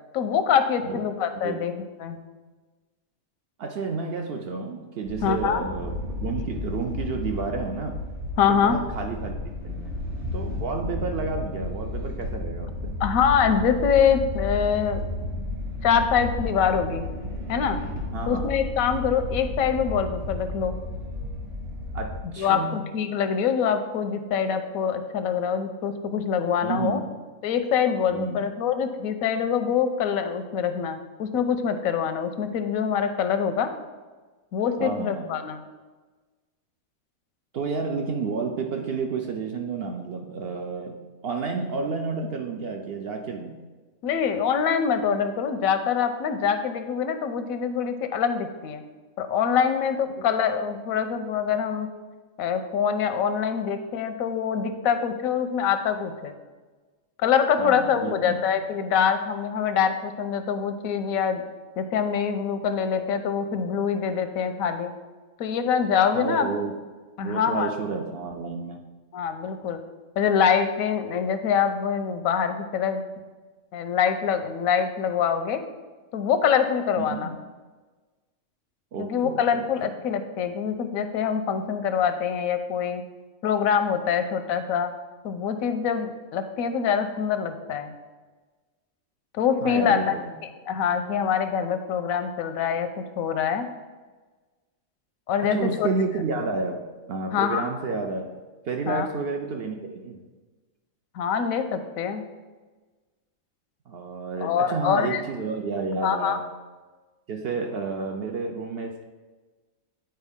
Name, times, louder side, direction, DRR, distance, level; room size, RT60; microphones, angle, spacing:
voice 1, 0.1-2.2 5.2-5.6 8.4-8.8 13.0-15.0 15.8-17.0 17.5-17.8 18.3-20.8 22.4-27.0 27.4-33.7 34.5-35.6 44.0-48.8 49.2-51.9 52.4-56.3 57.2-61.4 61.8-64.9 65.4-66.5 67.2-67.7 69.1-69.8 70.2-73.0 73.7-75.6 76.1-77.3 79.0-83.0 83.4-84.9 85.2-87.9 89.3-90.2 90.7-93.7 95.3-95.9 97.3-97.7 98.9-99.1 101.1-102.2 104.4-105.2 105.9-106.4, left 7 dB, 85° left, 9 dB, 1.0 m, -24 dB
voice 2, 3.6-8.0 8.5-9.3 9.6-9.9 10.3-13.0 18.1-18.5 21.9-22.8 26.6-27.1 28.1-28.4 34.8-35.3 37.5-40.9 41.2-43.7 57.6-58.4 66.1-66.7 67.2-68.8 77.0-77.3 78.9-79.7 89.6-90.3 95.4-98.3 98.6-100.2 103.9-106.4 107.3-109.0, right 4 dB, 65° right, 3 dB, 0.6 m, -30 dB
sound 1, 5.0-22.2, left 2 dB, 40° right, 1.7 m, -33 dB
8.9 x 4.4 x 3.5 m, 1.3 s
omnidirectional pair, 1.4 m